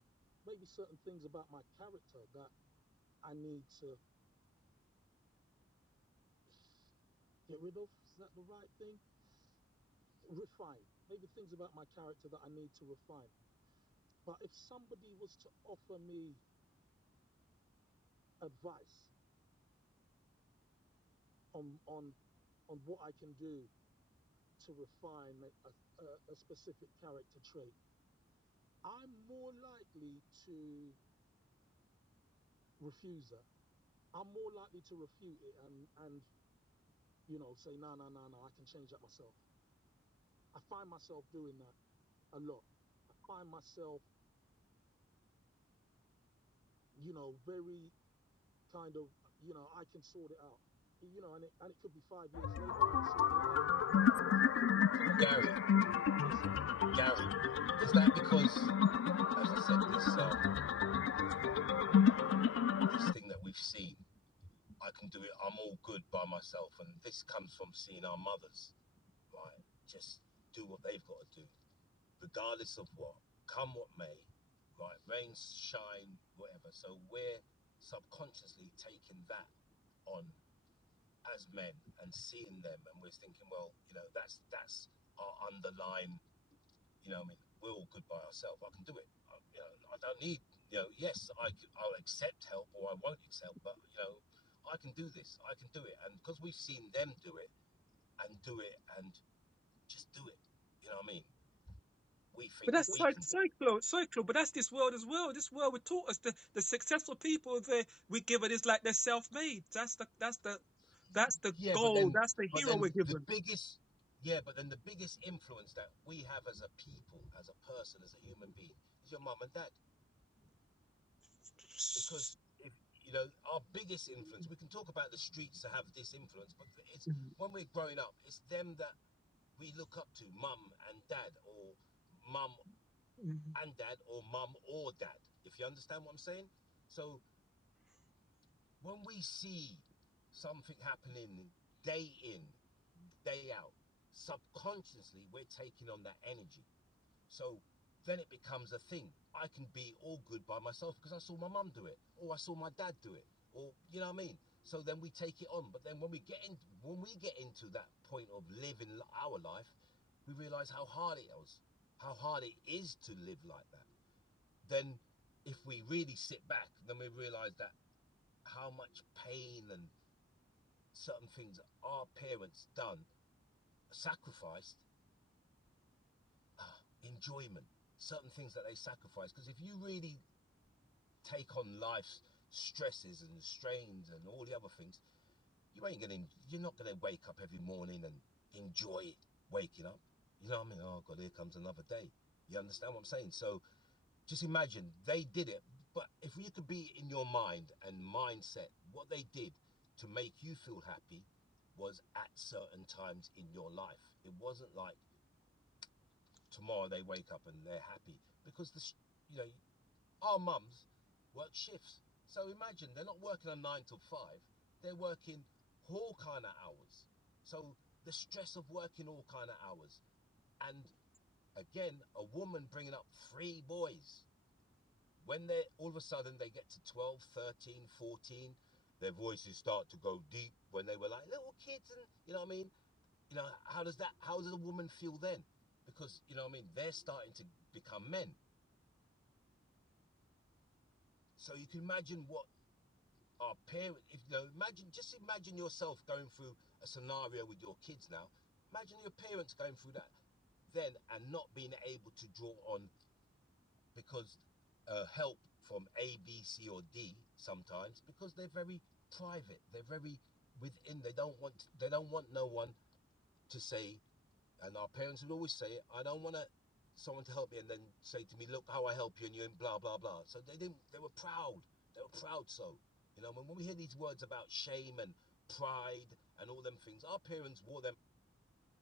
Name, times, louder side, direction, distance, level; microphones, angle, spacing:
voice 1, 0.4-2.5 3.2-4.0 6.5-6.9 7.5-9.6 10.2-13.3 13.7-13.9 14.2-16.4 18.4-19.1 21.5-22.1 22.7-23.7 24.6-27.7 28.8-31.0 32.8-33.4 34.1-36.3 37.3-39.3 40.5-41.7 42.3-42.6 43.3-44.0 46.9-47.9 48.7-49.1 49.4-50.6 51.0-53.9 54.3-55.8 56.2-56.6 102.8-103.0, right 1 dB, 25° right, 6.1 m, -54 dB
sound 1, 52.3-63.1, left 8 dB, 80° left, 0.3 m, -32 dB
voice 2, 55.2-55.5 56.9-59.0 59.3-60.5 62.9-64.1 64.4-68.7 69.3-70.2 70.5-71.5 72.2-73.2 73.5-74.2 74.8-77.4 77.8-79.5 80.1-80.3 81.2-84.9 85.2-86.2 87.0-90.4 90.7-97.5 98.2-99.1 99.9-100.4 100.8-101.2 101.7-101.8 102.3-103.2 111.0-111.2 111.6-112.2 112.5-113.8 114.2-118.7 119.0-119.7 120.4-120.5 121.9-127.1 127.4-128.9 129.6-131.7 132.1-132.6 133.5-135.2 135.4-136.5 136.9-137.2 138.8-139.8 140.3-141.5 141.8-142.5 143.0-143.7 144.1-146.6 147.3-147.6 148.0-153.2 153.5-154.4 154.6-159.7 160.3-161.6 162.0-163.8 164.6-165.0 165.4-167.7 168.4-169.9 170.9-173.1 173.9-174.7 176.6-177.7 178.0-180.2 181.2-182.2 182.5-185.0 185.7-188.2 188.5-189.2 189.5-190.0 190.4-192.1 192.5-193.7 194.3-199.5 200.0-201.2 201.7-204.9 206.5-208.2 208.5-208.9 209.3-209.6 210.2-210.8 211.3-212.0 212.3-214.4 214.8-215.4 215.8-217.0 217.4-217.7 218.0-220.0 220.6-220.9 221.5-224.2 225.2-228.5 229.0-232.7 233.3-235.4 236.0-238.3 241.4-242.5 243.4-246.5 246.8-248.3 248.7-250.1 250.7-252.9 253.9-254.4 254.9-255.4 255.6-258.8 259.1-260.2 260.5-261.5 261.8-262.7 263.5-264.0 264.6-266.5 267.0-271.6 271.9-272.8 273.2-275.1 275.5-277.9, left 2 dB, 25° left, 5.1 m, -46 dB
voice 3, 102.7-110.6 111.1-113.2 121.7-122.3 124.4-124.5 127.1-127.3 133.2-133.5, equal, 5° right, 1.3 m, -36 dB
head